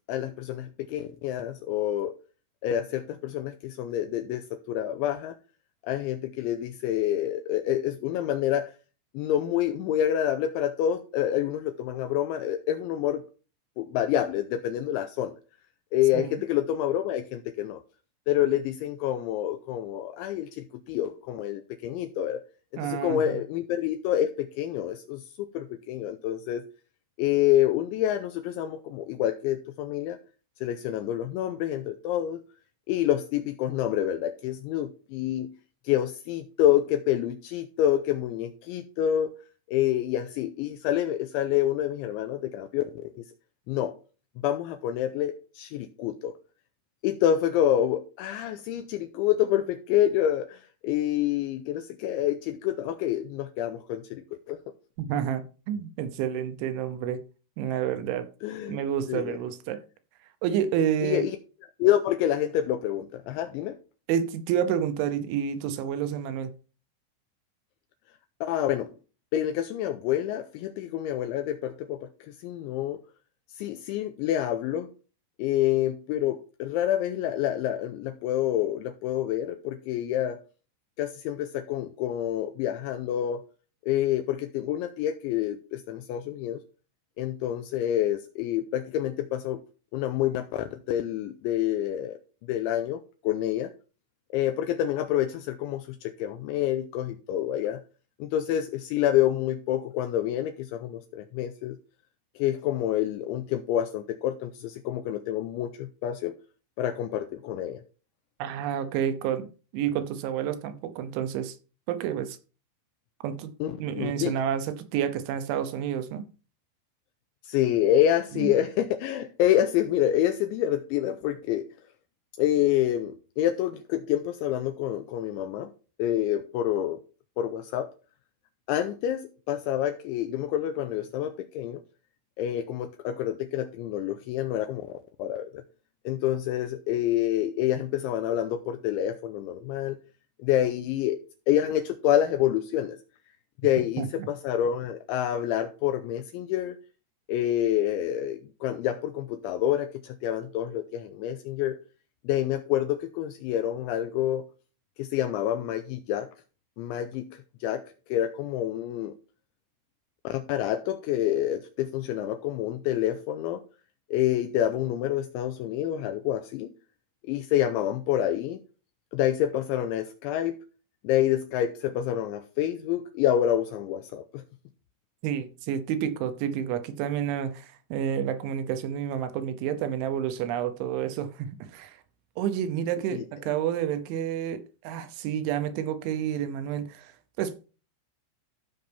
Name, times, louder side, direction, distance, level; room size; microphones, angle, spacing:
voice 1, 0.1-2.1 2.6-5.4 5.8-8.7 9.1-13.2 13.8-15.4 15.9-17.8 18.3-22.4 22.7-26.6 27.2-30.2 30.6-32.4 32.9-35.5 35.8-39.3 39.7-43.0 43.7-43.9 44.4-46.3 47.0-54.6 58.4-58.8 59.1-59.4 61.0-61.4 61.8-63.8 68.4-68.9 69.3-73.0 73.5-74.9 75.4-80.4 81.0-83.4 83.9-86.6 87.2-89.6 89.9-92.2 92.5-93.7 94.3-97.8 98.2-101.8 102.4-106.3 106.8-107.8 113.6-114.4 117.4-121.7 122.4-125.7 126.0-127.0 127.4-127.9 128.7-131.8 132.4-134.8 135.2-135.6 136.1-140.0 140.4-141.2 141.5-143.0 143.6-146.8 147.3-151.8 152.2-154.4 155.0-156.3 156.8-157.8 158.1-159.1 160.2-163.6 164.1-166.7 167.3-168.6 169.1-170.6 171.0-174.4 183.1-183.2, left 11 dB, 85° left, 2.7 m, -27 dB
voice 2, 22.8-23.4 55.1-57.2 57.6-58.3 58.7-59.8 60.4-61.3 64.1-66.5 108.4-109.5 109.7-111.6 111.9-112.4 113.2-113.5 113.8-116.2 118.3-118.5 144.0-144.1 175.2-182.0 182.4-187.1 187.4-187.7, right 9 dB, 75° right, 3.1 m, -29 dB
14.5 x 5.7 x 3.5 m
omnidirectional pair, 5.9 m